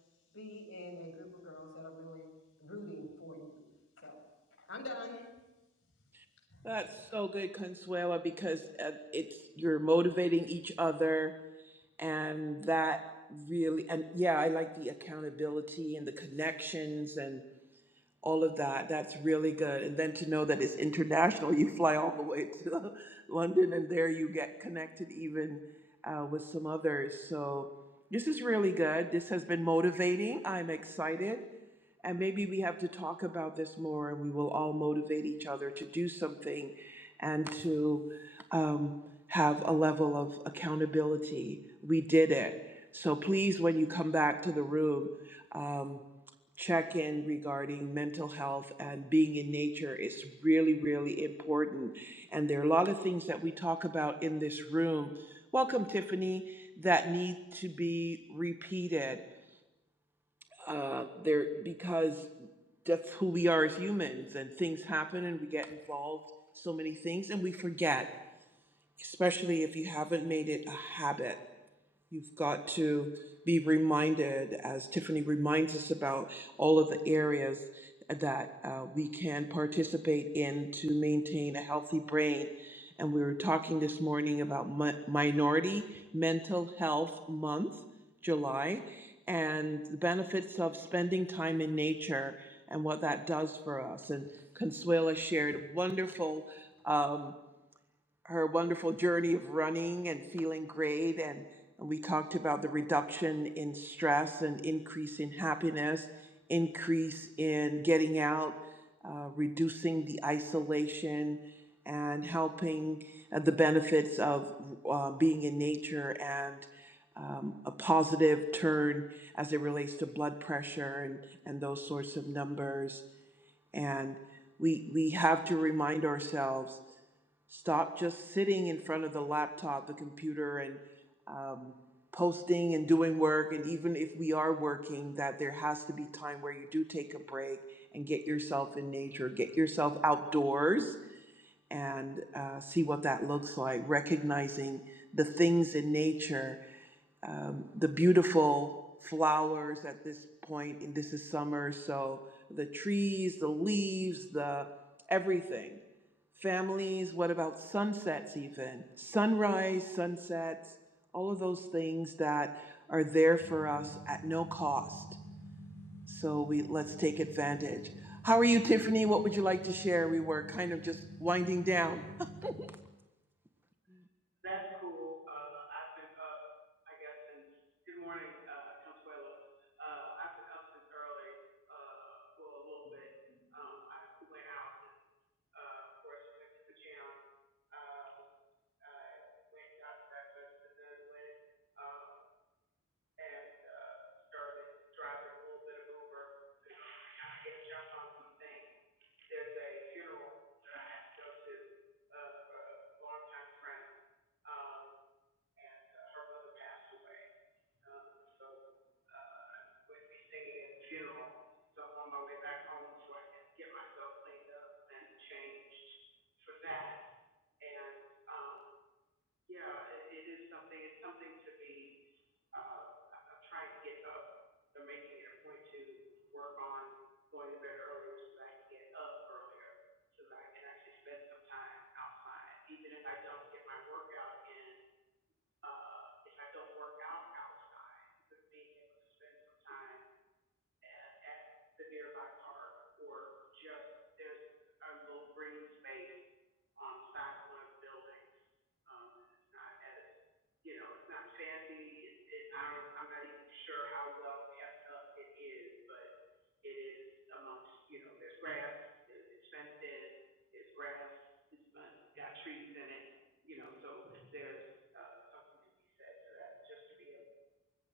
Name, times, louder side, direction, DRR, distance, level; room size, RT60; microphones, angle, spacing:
voice 1, 0.3-2.3 2.6-3.6 4.0-4.2 4.6-5.3 6.5-6.7 7.1-7.2, left 1 dB, 75° left, 2 dB, 7.1 m, -46 dB
voice 2, 6.6-11.3 12.0-13.0 13.3-17.4 18.2-25.6 26.0-27.7 28.1-31.4 32.0-38.9 39.3-41.6 41.8-46.0 46.6-59.2 60.6-62.5 62.8-66.2 66.5-68.1 69.0-71.4 72.1-87.7 88.2-94.3 94.5-97.3 98.2-101.4 101.8-106.1 106.5-108.5 109.0-111.4 111.9-121.2 121.5-123.0 123.7-124.2 124.6-126.8 127.5-130.8 131.3-131.7 132.1-137.6 137.9-140.9 141.7-146.9 147.2-148.7 149.0-152.2 152.5-154.7 155.1-155.8 156.4-160.6 161.1-165.0 166.1-172.7, right 1 dB, 10° right, 8 dB, 1.6 m, -32 dB
sound 1, 163.4-172.7, right 1 dB, 10° left, 5.1 m, -49 dB
voice 3, 174.4-176.4 176.9-177.4 177.9-179.3 179.6-181.4 181.7-184.9 185.5-186.5 186.8-187.2 187.7-188.2 188.8-189.2 189.5-191.3 191.8-192.2 193.2-194.0 194.3-194.7 194.9-196.3 196.6-198.7 199.2-200.3 200.6-201.7 202.1-203.8 204.4-204.9 205.6-207.3 207.8-208.1 208.4-208.6 209.1-209.6 209.9-211.3 211.8-216.0 216.4-217.0 217.6-218.7 219.5-221.9 222.5-224.2 224.7-226.9 227.3-229.7 230.2-234.8 235.6-238.1 238.5-238.8 239.2-239.3 239.6-240.0 240.8-241.4 241.8-242.7 243.0-243.8 244.2-244.4 244.8-246.1 246.8-248.2 248.9-249.1 249.5-250.0 250.6-256.1 256.6-257.0 257.3-258.7 259.1-260.1 260.5-261.1 261.7-261.9 262.1-263.0 263.4-264.7 264.9-265.4 266.0-267.2, right 2 dB, 55° right, -2 dB, 5.8 m, -49 dB
25.0 x 21.5 x 9.4 m, 1.0 s
head